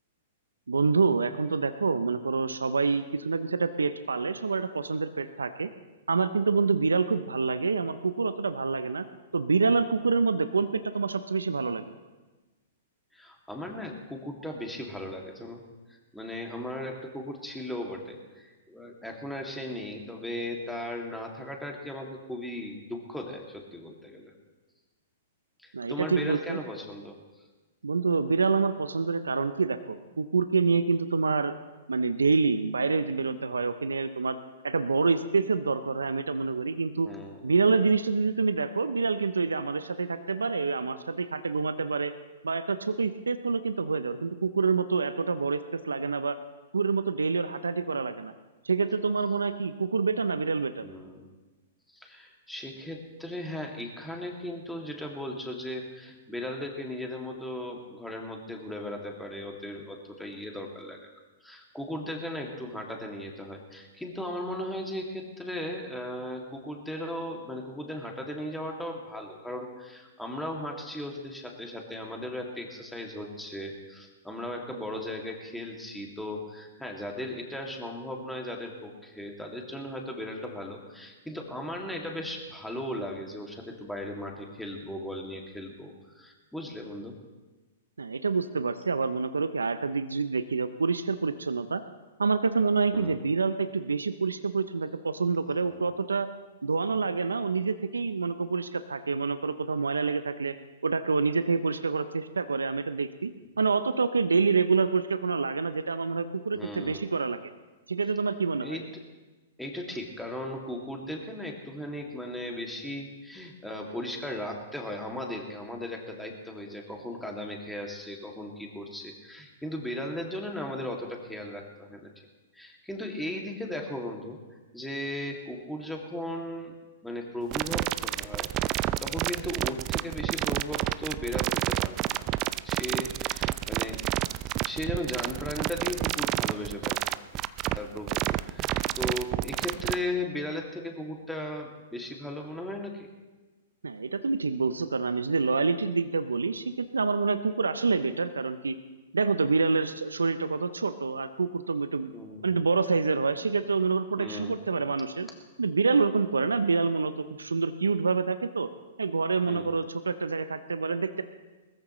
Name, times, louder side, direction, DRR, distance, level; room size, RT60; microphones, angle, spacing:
voice 1, 0.7-5.7 6.1-9.0 9.3-11.9 25.7-26.6 27.8-31.6 31.9-34.4 34.6-37.1 37.4-42.1 42.4-46.4 46.7-48.3 48.6-50.8 88.0-91.8 92.2-96.3 96.6-100.6 100.8-103.3 103.6-107.4 107.9-108.8 143.8-148.8 149.1-152.1 152.4-155.3 155.6-158.7 159.0-161.2, right 4 dB, 85° right, 12 dB, 0.6 m, -27 dB
voice 2, 13.1-15.6 16.1-24.3 25.6-27.2 37.0-37.4 50.8-51.3 51.9-61.0 61.4-87.1 92.9-93.2 95.6-95.8 106.5-107.2 108.6-108.8 109.6-122.1 122.5-124.4 124.7-126.7 127.0-132.3 132.6-134.0 134.4-137.2 137.7-143.1 152.1-152.4 154.2-154.6 159.5-159.7, left 1 dB, 5° left, 0 dB, 2.3 m, -37 dB
sound 1, 127.5-139.9, right 15 dB, 35° right, 0.4 m, -29 dB
20.5 x 14.5 x 3.1 m, 1.2 s
hypercardioid pair, 115°, 0 cm